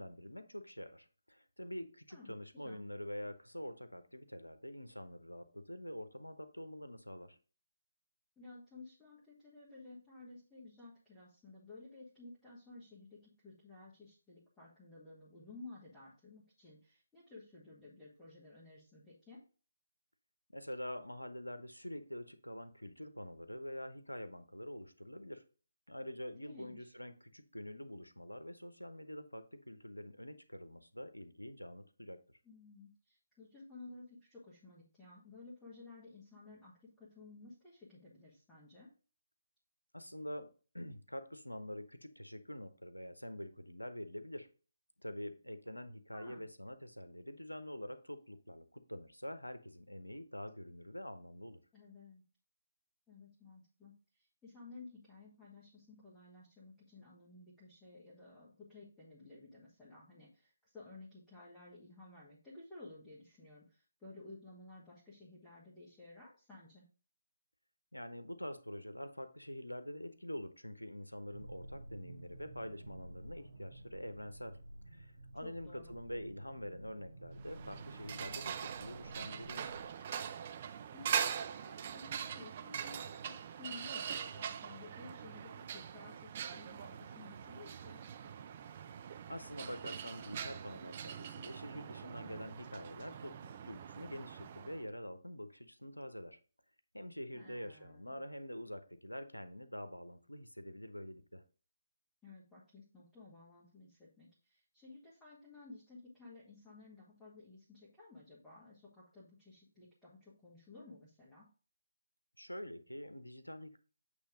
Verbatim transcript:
Değerlendirmek çok işe yarar. Tabii küçük Ha, tanışma güzel. oyunları veya kısa ortak aktiviteler de insanları rahatlatır ve ortama adapte olmalarını sağlar. Ya tanışma aktiviteleri ve rehber desteği güzel fikir aslında. Böyle bir etkinlikten sonra şehirdeki kültürel çeşitlilik farkındalığını uzun vadede artırmak için ne tür sürdürülebilir projeler önerirsin peki? Mesela mahallelerde sürekli açık kalan kültür panoları veya hikaye bankaları oluşturulabilir. Ayrıca yıl boyunca İlginç. süren küçük gönüllü buluşmalar ve sosyal medyada farklı kültürlerin öne çıkarılması da ilgiyi canlı tutacaktır. Hmm. Kültür panoları fikri çok hoşuma gitti ya. Böyle projelerde insanların aktif katılımını nasıl teşvik edebiliriz sence? Aslında katkı sunanlara küçük teşekkür notları veya sembolik ödüller verilebilir. Tabii eklenen hikaye ve Ha, sanat eserleri düzenli olarak topluluklarla kutlanırsa herkesin emeği daha görünür ve anlamlı olur. evet. Evet, mantıklı. İnsanların hikaye paylaşmasını kolaylaştırmak için anonim bir köşe ya da kutu eklenebilir bir de mesela. Hani kısa örnek hikayelerle ilham vermek de güzel olur diye düşünüyorum. Böyle uygulamalar başka şehirlerde de işe yarar mı sence? Yani bu tarz projeler farklı şehirlerde de etkili olur çünkü insanların ortak deneyimleri ve paylaşım alanlarına ihtiyaçları evrensel. Çok Anonim doğru. katılım ve ilham veren örnekler de farklı kültürleri tanıtmaya yardımcı olur. Şimdi şehirdeki kültürel festivaller baskısını nasıl geliştirir? Aslında festivaller kültürel etkinlikleri yaygınlaştırır, sanat, etkileşimini ve yerel halkın bakış açısını tazeler. Hem şehirde He. yaşayanlar hem de uzaktakiler kendini daha bağlantılı hissedebilir böylelikle. Evet, bak kilit nokta o bağlantılı hissetmek. Şehirde sahiplenen dijital hikayeler insanların daha fazla ilgisini çeker mi acaba? E, Sokakta bu çeşitlilik daha çok konuşulur mu mesela? Şöyle ki dijital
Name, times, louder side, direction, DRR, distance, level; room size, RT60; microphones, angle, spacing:
voice 1, 0.0-7.4 20.5-25.4 25.9-32.2 39.9-44.5 45.0-51.6 67.9-74.6 74.9-79.8 89.3-96.4 96.9-101.4 112.4-113.8, equal, 85° left, 11 dB, 0.8 m, -46 dB
voice 2, 2.1-2.8 8.4-19.4 26.2-26.9 32.4-38.9 46.1-46.5 51.7-52.2 53.1-66.8 75.4-75.9 80.9-88.1 97.3-98.3 102.2-111.5, left 3 dB, 5° left, -9 dB, 1.7 m, -55 dB
sound 1, 71.3-79.9, right 1 dB, 60° right, 1.1 m, -52 dB
sound 2, 77.4-94.8, right 8 dB, 35° right, 0.5 m, -43 dB
8.3 x 3.1 x 5.0 m, 0.37 s
figure-of-eight pair, 145°, 0 cm